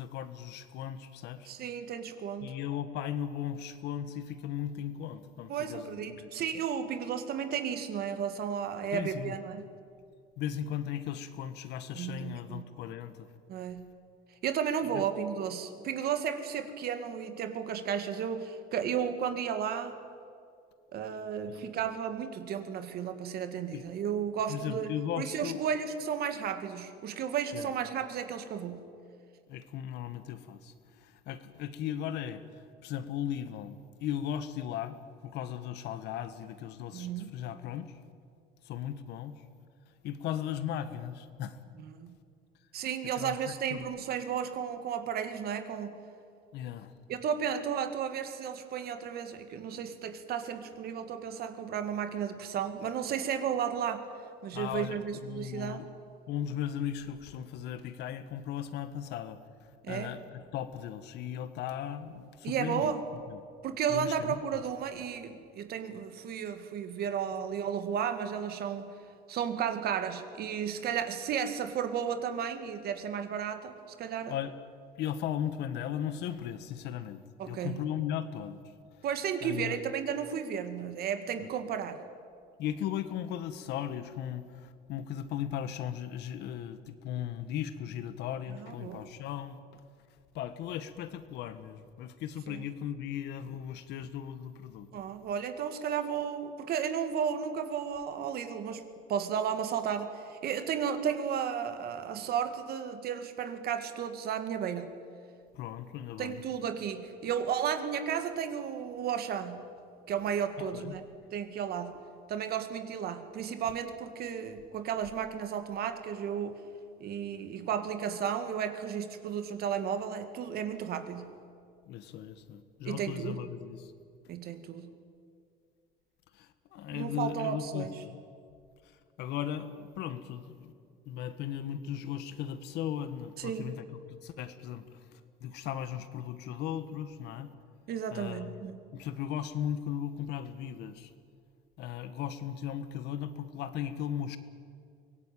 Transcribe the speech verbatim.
acordos dos descontos, percebes? Sim, tem desconto. E eu apanho bons descontos e fica muito em conta. Portanto, pois, acredito. Sim, o Pingo Doce também tem isso, não é? Em relação à E B P, não é? De vez em quando tem aqueles descontos, gastas cem, dão-te quarenta. Não é? Eu também não vou ao Pingo Doce. O Pingo Doce é por ser pequeno e ter poucas caixas. Eu, eu quando ia lá, Uh, ficava muito tempo na fila para ser atendida. Eu gosto por, exemplo, de... eu gosto... por isso eu escolho os que são mais rápidos. Os que eu vejo que é. são mais rápidos é aqueles que eu vou. É como normalmente eu faço. Aqui agora é, por exemplo, o Lidl. Eu gosto de ir lá por causa dos salgados e daqueles doces uhum. já prontos. São muito bons. E por causa das máquinas. Sim, eles às vezes têm promoções boas com, com aparelhos, não é? Com... Yeah. Eu estou a, estou, a, estou a ver se eles põem outra vez, não sei se está, se está sempre disponível, estou a pensar em comprar uma máquina de pressão, mas não sei se é boa lá de lá, mas ah, eu vejo às vezes publicidade. Um, um dos meus amigos que eu costumo fazer a picanha comprou a semana passada, é? a, a top deles, e ele está... E é boa? Porque eu ando à procura de uma e eu tenho, fui, fui ver ali ao Leroy, mas elas são, são um bocado caras, e se calhar, se essa for boa também, e deve ser mais barata, se calhar... Olha, e ele fala muito bem dela, não sei o preço, sinceramente. Okay. Ele comprou o melhor de todos. Pois tenho que ir ver, eu também ainda não fui ver, é, tenho que comparar. E aquilo veio com uma coisa de acessórios, com uma coisa para limpar o chão, tipo um disco giratório ah, para limpar o chão. Pá, aquilo é espetacular mesmo. Eu fiquei surpreendido quando vi a robustez do, do produto. Ah, olha, então se calhar vou, porque eu não vou, nunca vou ao, ao Lidl, mas posso dar lá uma saltada. Eu tenho, tenho a, a sorte de ter os supermercados todos à minha beira. Pronto, ainda tenho bem. Tudo aqui. Eu, ao lado da minha casa tenho o Auchan, que é o maior de todos, né? Tenho aqui ao lado. Também gosto muito de ir lá, principalmente porque com aquelas máquinas automáticas eu, e, e com a aplicação, eu é que registro os produtos no telemóvel, é, tudo, é muito rápido. Isso é, isso é. Já e tem tudo. E tem tudo. É, não faltam é, opções. Agora, pronto, vai depender muito dos gostos de cada pessoa, relativamente àquilo que tu disseste, por exemplo, de gostar mais de uns produtos ou de outros, não é? Exatamente. Uh, por exemplo, eu gosto muito quando vou comprar bebidas, uh, gosto muito de ir ao Mercadona porque lá tem aquele mocho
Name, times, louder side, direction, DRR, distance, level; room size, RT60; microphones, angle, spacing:
voice 1, 0.0-1.5 2.4-6.3 8.9-9.4 10.4-13.3 14.9-15.0 21.5-21.7 23.7-23.9 24.5-25.6 27.5-27.7 29.5-37.9 38.6-39.4 40.0-41.6 43.1-43.4 43.7-43.9 46.5-46.9 54.5-55.9 56.3-63.4 63.9-64.6 74.3-74.5 75.0-78.6 78.9-79.0 79.4-79.8 82.6-89.8 90.3-94.9 105.5-106.4 110.6-111.0 121.9-123.9 126.3-128.2 128.8-128.9 129.2-130.7 131.0-137.5 138.1-141.1 141.8-144.4, left 10 dB, 85° left, 11 dB, 1.6 m, -37 dB
voice 2, 1.5-2.5 5.5-9.6 11.9-12.8 13.5-13.9 14.4-20.0 20.9-28.9 36.9-37.4 41.8-42.2 42.7-46.0 47.1-54.1 54.4-55.8 59.8-60.1 62.4-63.0 63.6-68.9 69.3-74.3 77.4-77.9 79.0-82.0 88.5-89.1 92.5-92.6 94.9-105.0 106.2-109.7 110.1-112.0 112.3-116.6 117.0-121.3 122.8-123.5 124.3-125.0 126.9-127.9 133.4-133.7 137.9-138.8, right 8 dB, 65° right, 9 dB, 2.2 m, -33 dB
24.0 x 17.5 x 9.2 m, 2.3 s
cardioid pair, 110°, 17 cm